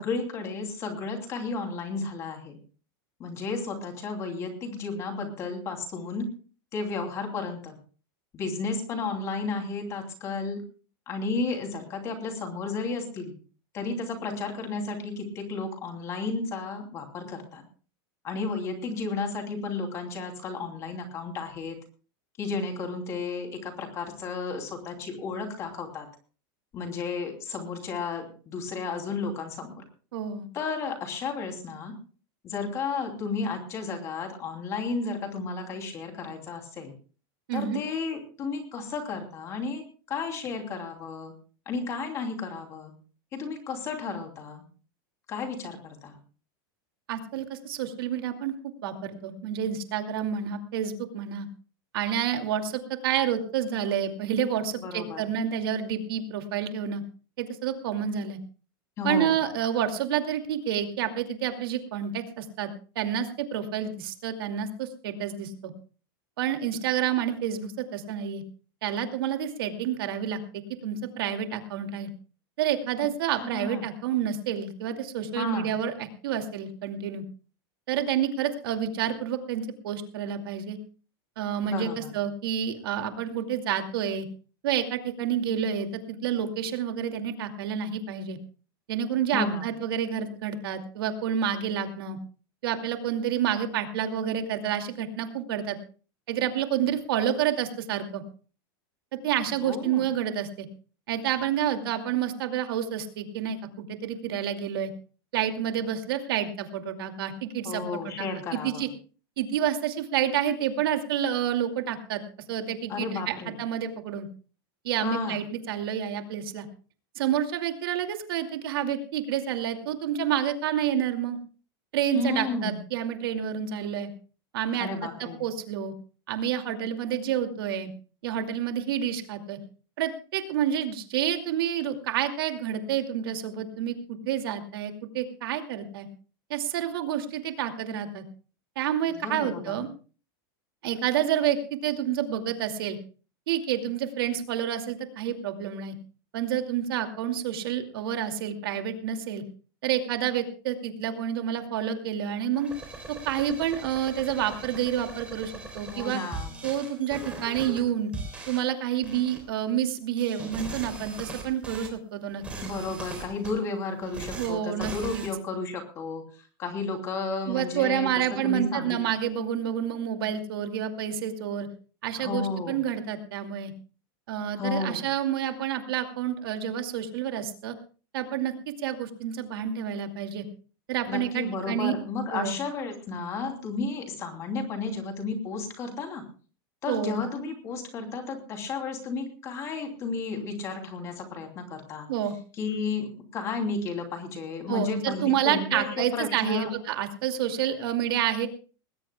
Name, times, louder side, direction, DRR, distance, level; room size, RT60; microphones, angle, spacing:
voice 1, 0.0-2.6 3.2-6.2 6.7-7.8 8.3-10.6 11.1-13.3 13.7-17.6 18.2-21.8 22.4-26.1 26.7-29.8 30.5-31.9 32.4-36.9 37.5-39.8 40.1-41.3 41.7-42.9 43.3-44.6 45.3-46.2 54.8-55.3 59.0-59.4 73.0-73.1 73.4-73.9 75.3-75.7 81.6-82.1 89.3-89.7 99.6-100.1 107.6-108.9 112.9-113.6 115.0-115.4 122.1-122.8 124.8-125.4 139.1-139.8 155.9-156.6 162.6-168.1 168.4-169.0 172.1-172.8 174.6-175.0 181.1-186.2 186.8-192.1 192.6-196.7, left 4 dB, 25° left, 4 dB, 2.9 m, -33 dB
voice 2, 30.1-30.5 37.5-37.8 47.1-48.5 48.8-51.5 51.9-57.0 57.4-58.4 59.0-62.7 63.0-65.7 66.4-68.4 68.8-72.1 72.6-75.9 76.2-77.2 77.9-80.8 81.4-84.3 84.6-88.4 88.9-92.2 92.6-95.8 96.3-98.2 99.2-100.7 101.1-103.6 103.9-104.9 105.3-108.3 108.5-108.9 109.4-112.2 112.5-114.3 114.8-116.7 117.2-121.4 121.9-124.1 124.5-124.9 125.2-125.9 126.3-127.9 128.2-129.6 130.0-136.1 136.5-138.2 138.8-139.9 140.8-143.0 143.5-145.9 146.3-149.4 149.8-152.7 153.3-156.2 156.6-158.1 158.5-162.4 164.4-165.3 167.5-171.7 172.0-173.7 174.3-177.7 178.1-180.4 180.9-181.9 182.3-182.5 186.9-187.2 192.1-192.3 194.7-198.5, right 9 dB, 75° right, 5 dB, 2.4 m, -29 dB
sound 1, 152.5-157.8 158.1-158.6 159.0-159.4 160.2-161.9 162.3-163.5 164.0-164.5 164.8-165.3, right 3 dB, 10° right, 3.8 m, -40 dB
20.5 x 18.5 x 2.3 m, 0.38 s
supercardioid pair, 180°, 12 cm